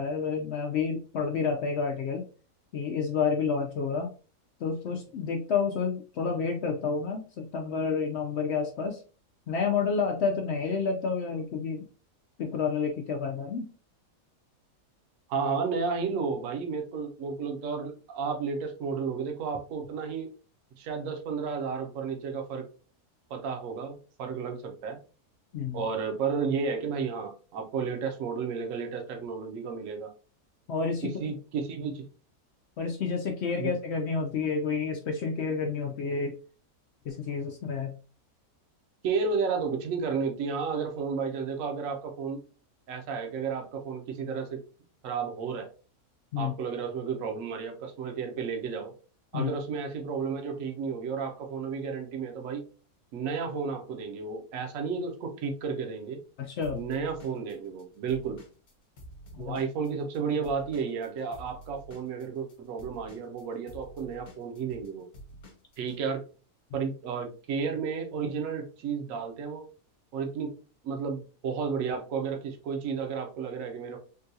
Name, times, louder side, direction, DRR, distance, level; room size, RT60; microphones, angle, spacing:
voice 1, 0.0-2.2 2.7-4.1 4.6-9.0 9.5-11.8 12.4-13.7 25.5-25.8 30.7-31.1 32.8-36.3 37.1-37.9 46.3-46.5 49.3-49.5 56.5-56.8 59.3-59.6, left 5 dB, 75° left, 3 dB, 0.6 m, -29 dB
voice 2, 15.3-20.3 20.8-22.7 23.3-25.0 25.7-30.1 31.0-32.0 33.6-33.7 39.0-42.4 42.9-44.6 45.0-45.7 46.4-48.9 49.3-52.7 53.1-56.2 56.7-58.4 59.4-65.0 65.8-66.2 66.7-69.7 70.1-70.6 70.8-74.0, right 5 dB, 65° right, 3 dB, 1.0 m, -32 dB
Drum kit / Drum, 56.6-60.2 60.4-66.0, right 1 dB, 50° left, 1.2 m, -49 dB
3.7 x 2.3 x 2.7 m, 0.36 s
omnidirectional pair, 1.6 m